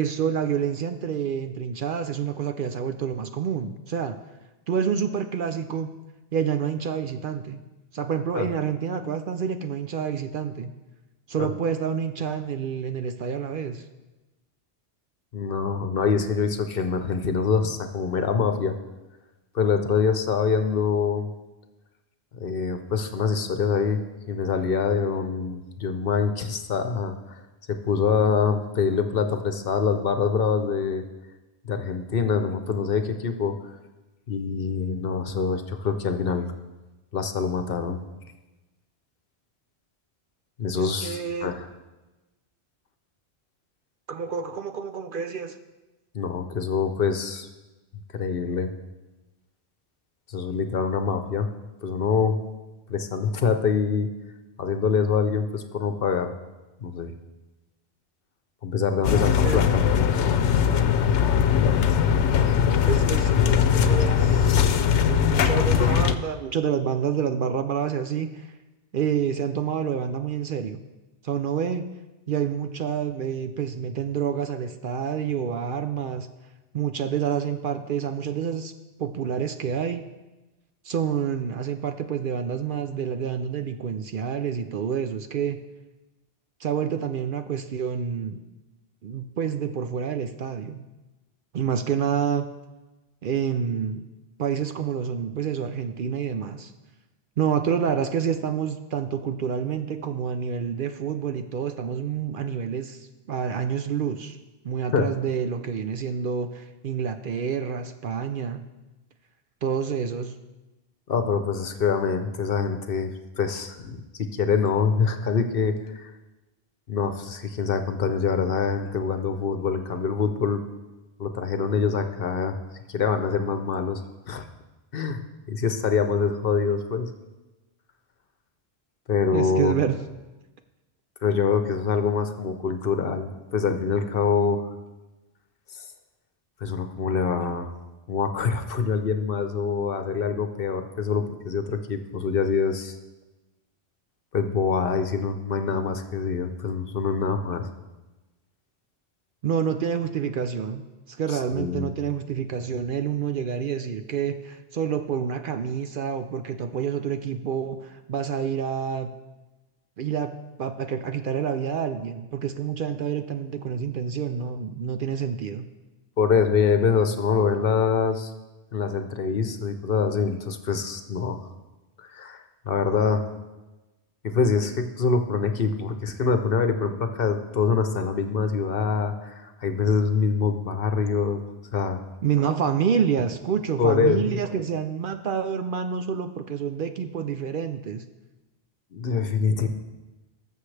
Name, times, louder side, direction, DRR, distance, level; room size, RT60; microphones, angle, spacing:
voice 1, 0.0-4.2 4.7-5.9 6.3-7.6 7.9-10.7 11.3-13.8 40.8-41.5 44.1-45.6 59.4-59.6 62.9-64.7 65.1-68.5 68.9-70.8 71.2-71.9 72.3-76.3 76.7-78.7 79.0-80.1 80.8-85.6 86.6-88.4 89.0-90.8 91.5-92.5 93.2-94.0 94.4-96.7 97.4-104.4 104.6-108.7 109.6-110.4 129.3-130.0 149.4-159.1 160.0-160.3 160.6-165.7 182.2-188.0, right 7 dB, 60° right, 9 dB, 0.7 m, -28 dB
voice 2, 15.3-18.8 19.5-21.3 22.4-24.0 24.3-27.4 27.7-31.0 31.7-33.5 34.3-36.5 37.1-38.0 40.6-41.7 46.1-47.5 48.1-48.7 50.3-51.5 51.8-52.4 52.9-54.1 54.6-56.3 56.8-57.1 58.6-59.8 104.9-105.1 111.1-113.1 113.4-116.1 116.9-120.6 121.2-122.5 122.9-124.0 124.3-124.5 124.9-125.2 125.5-127.1 129.1-129.7 131.2-134.6 135.7-135.9 136.6-137.7 138.1-142.9 144.3-147.7 151.3-151.9 166.2-168.3 168.7-171.4 172.1-173.2 174.2-181.4 181.7-182.0 183.8-184.4 188.9-189.7, left 5 dB, 60° left, 8 dB, 0.9 m, -25 dB
sound 1, 59.0-66.2, left 8 dB, 85° left, 0.9 m, -20 dB
19.0 x 7.1 x 3.3 m, 1.1 s
omnidirectional pair, 1.1 m